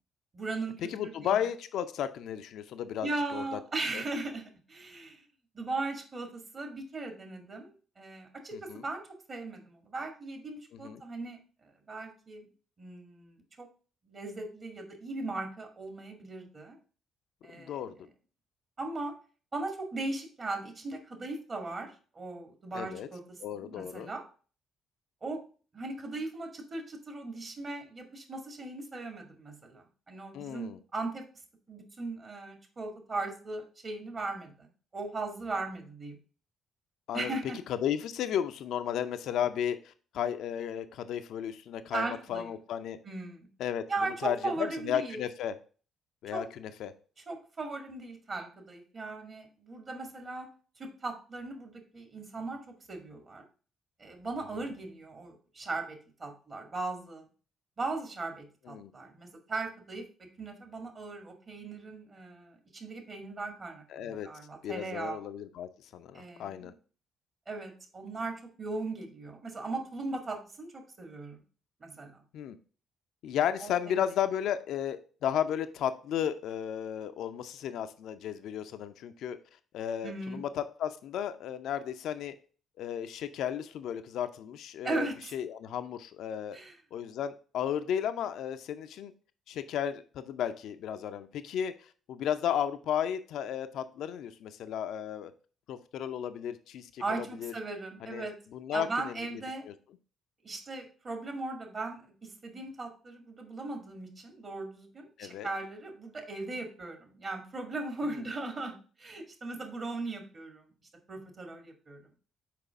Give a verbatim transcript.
Buranın Peki bu kültürü değil. Dubai çikolatası hakkında ne düşünüyorsun? O da birazcık Ya, oradan çıktı. Dubai çikolatası bir kere denedim. Eee, Hı açıkçası hı. ben çok sevmedim onu. Belki yediğim Hı hı. çikolata, hani, eee, belki, ımm, çok lezzetli ya da iyi bir marka olmayabilirdi. Doğrudur. Eee, ama bana çok değişik geldi. İçinde kadayıf da var o Dubai Evet. çikolatasının Doğru, doğru. mesela. O, hani, kadayıfın o çıtır çıtır o dişime yapışması şeyini sevemedim mesela. Hani, o bizim Hımm. Antep fıstıklı bütün, eee, çikolata tarzı şeyini vermedi. O hazzı vermedi diyeyim. Anladım. Peki kadayıfı seviyor musun normalde? Hani, mesela bir kay eee, kadayıf böyle üstüne kaymak Sert falan kadayıf. olsa, hani Hımm. Evet, bunu Ya, çok tercih eder misin favorim veya değil. künefe veya Çok künefe? çok favorim değil tel kadayıf. Yani, burada mesela Türk tatlılarını buradaki insanlar çok seviyorlar. Eee, Hı bana ağır hı. geliyor o şerbetli tatlılar. Bazı bazı şerbetli Hımm. tatlılar. Mesela tel kadayıf ve künefe bana ağır. O peynirin, eee, içindeki peynirden kaynaklanıyor Evet, galiba. biraz ağır Tereyağı. olabilir bazı insanlara. Eee, Aynen. evet, onlar çok yoğun geliyor. Mesela ama tulumba tatlısını çok seviyorum mesela. Hımm. Yani, O sen biraz daha, deneyim. böyle, eee, daha, böyle, tatlı, eee, olması seni aslında cezbediyor sanırım. Çünkü, eee, Hımm. tulumba tatlısı aslında, eee, neredeyse, hani, eee, şekerli su, böyle, kızartılmış, eee, bir Evet. şey, hani, hamur. Eee, o yüzden ağır değil ama, eee, senin için şeker tadı belki biraz önemli. Peki, bu biraz daha Avrupâi ta eee, tatlılara ne diyorsun? Mesela, eee, profiterol olabilir, cheesecake Ay, çok olabilir. severim. Hani, Evet. bunlar Ya, hakkında ben ne ne evde düşünüyorsun? işte problem orada. Ben istediğim tatları burada bulamadığım için doğru düzgün Evet. şekerleri burada evde yapıyorum. Yani problem Hımm. orada. İşte, mesela brownie yapıyorum, işte, profiterol yapıyorum.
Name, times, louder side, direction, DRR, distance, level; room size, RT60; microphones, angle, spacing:
voice 1, 0.3-1.4 3.0-5.2 5.5-9.0 9.3-11.4 11.9-12.5 12.8-13.7 14.1-16.8 17.4-17.8 18.8-19.1 19.5-24.2 25.2-25.4 25.7-31.2 31.7-34.7 34.9-36.2 37.1-37.6 41.9-42.5 43.0-43.5 43.9-45.2 46.3-46.4 47.3-50.5 50.8-52.6 52.9-53.4 54.0-57.3 57.8-65.2 66.1-66.7 67.5-71.4 71.8-72.2 73.6-74.2 80.0-80.4 84.8-85.3 86.5-86.8 97.0-98.3 98.7-99.6 100.4-102.1 102.4-110.6 111.1-112.0, right 3 dB, 40° right, 4 dB, 1.8 m, -38 dB
voice 2, 0.9-3.4 3.9-4.0 8.5-8.8 10.7-11.0 17.5-17.9 22.7-23.1 23.4-24.1 30.3-30.8 37.1-37.3 37.7-43.0 43.6-43.8 44.2-45.5 46.2-46.9 54.5-54.7 58.7-58.9 63.9-64.3 64.6-66.7 72.3-72.6 73.2-79.4 79.7-82.4 82.8-86.6 86.9-89.1 89.5-91.7 92.1-95.3 95.7-97.5 98.0-99.2 99.7-99.8 105.2-105.5 108.0-108.2, left 9 dB, 65° left, 11 dB, 0.5 m, -34 dB
5.9 x 4.8 x 3.5 m, 0.39 s
hypercardioid pair, 45°, 0 cm